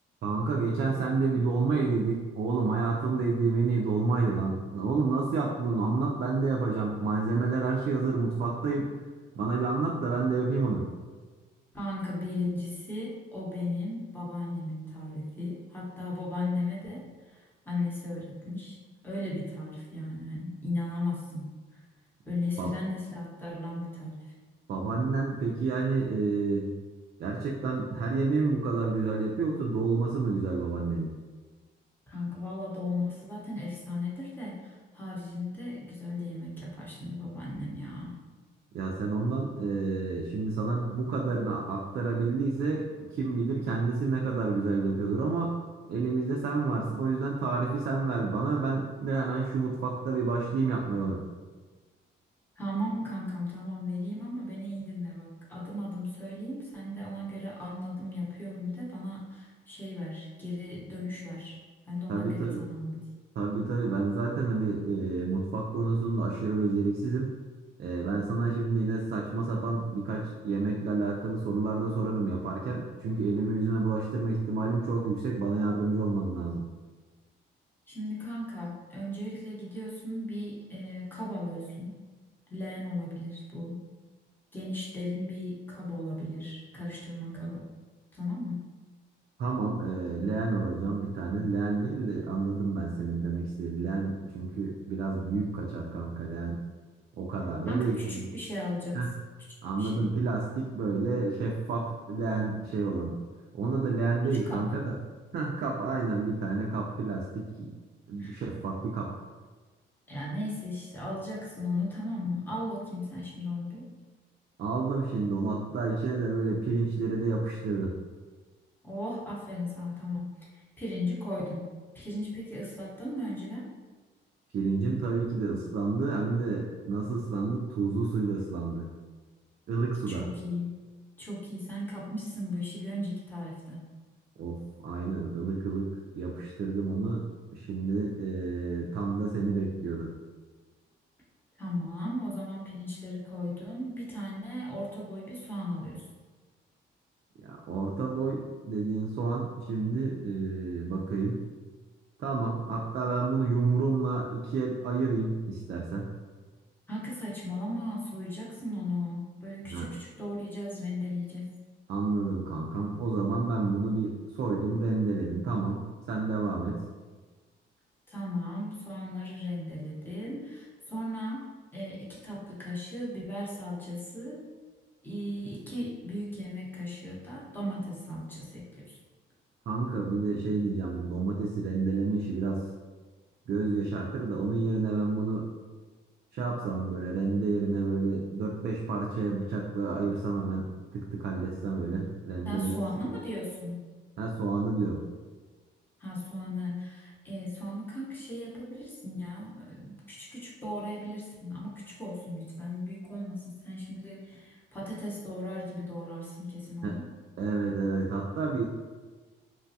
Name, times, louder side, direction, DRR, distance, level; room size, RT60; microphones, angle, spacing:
voice 1, 0.2-8.9 9.3-10.8 22.6-22.7 24.7-26.7 27.2-31.1 38.7-45.5 45.9-51.2 62.1-62.6 63.4-67.3 67.8-76.6 89.4-96.6 97.1-98.3 98.9-99.1 99.6-103.1 103.5-105.0 105.3-107.5 108.1-109.1 114.6-117.9 124.5-128.9 129.7-130.2 134.4-134.6 134.8-135.9 136.2-140.1 147.4-151.4 152.2-156.1 159.7-159.9 161.9-165.8 166.1-166.8 179.7-182.6 183.5-185.5 186.3-192.8 194.2-195.0 206.8-206.9 207.4-208.6, right 4 dB, 55° right, -2 dB, 0.4 m, -29 dB
voice 2, 11.7-17.0 17.3-18.8 19.0-21.5 22.3-24.2 32.1-38.2 52.6-61.6 61.9-63.0 77.9-81.9 82.5-83.8 84.5-87.6 88.2-88.6 97.7-99.0 99.8-100.0 104.5-104.6 108.2-108.4 110.1-113.9 118.8-120.3 120.8-121.7 121.9-123.7 130.1-130.8 131.2-133.8 141.6-146.0 156.9-161.5 168.1-174.5 175.0-179.0 192.4-193.8 196.0-207.0, left 1 dB, 10° left, -6 dB, 0.8 m, -36 dB
3.0 x 2.2 x 2.7 m, 1.4 s
cardioid pair, 90°, 20 cm